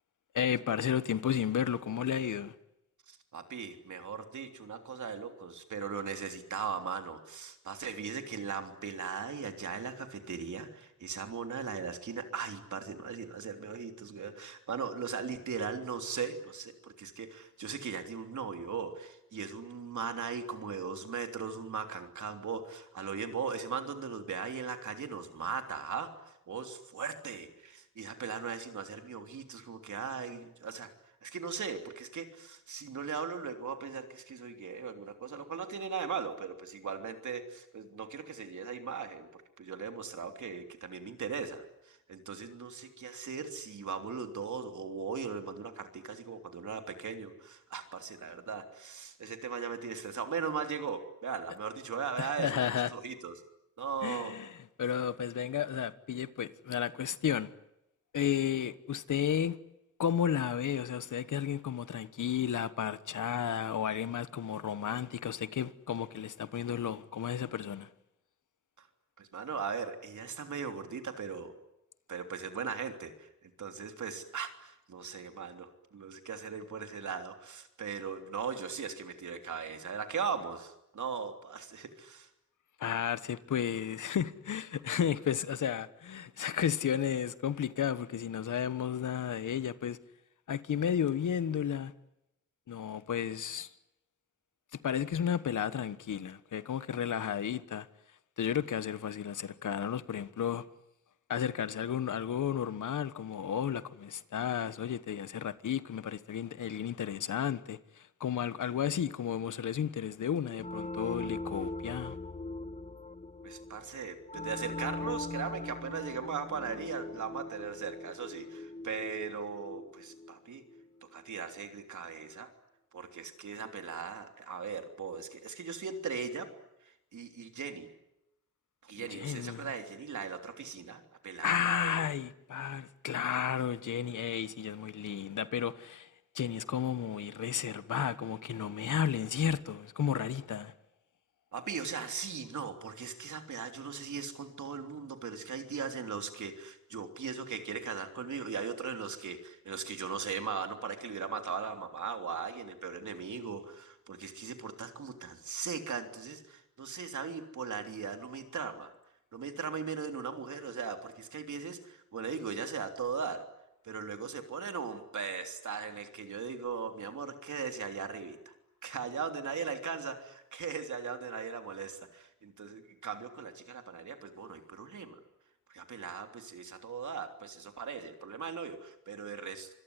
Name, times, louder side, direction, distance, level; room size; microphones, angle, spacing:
voice 1, 0.3-2.5 52.2-52.9 54.0-54.5 54.8-57.5 58.1-59.6 60.0-67.9 82.8-90.0 90.5-91.9 92.7-93.7 94.8-97.9 98.4-100.6 101.3-112.2 129.0-129.7 131.4-136.1 136.3-140.7, left 9 dB, 85° left, 1.3 m, -33 dB
voice 2, 3.1-30.9 31.2-39.3 39.6-53.3 53.8-54.3 68.8-68.9 69.2-71.5 72.1-82.3 113.4-120.6 121.1-122.5 122.9-126.5 127.1-127.9 128.8-132.1 141.5-158.9 159.3-163.4 163.8-168.5 168.8-175.2 175.7-179.7, right 6 dB, 75° right, 3.4 m, -38 dB
sound 1, 110.6-121.0, left 2 dB, 25° left, 1.0 m, -41 dB
26.0 x 22.0 x 9.9 m
cardioid pair, 85°, 30 cm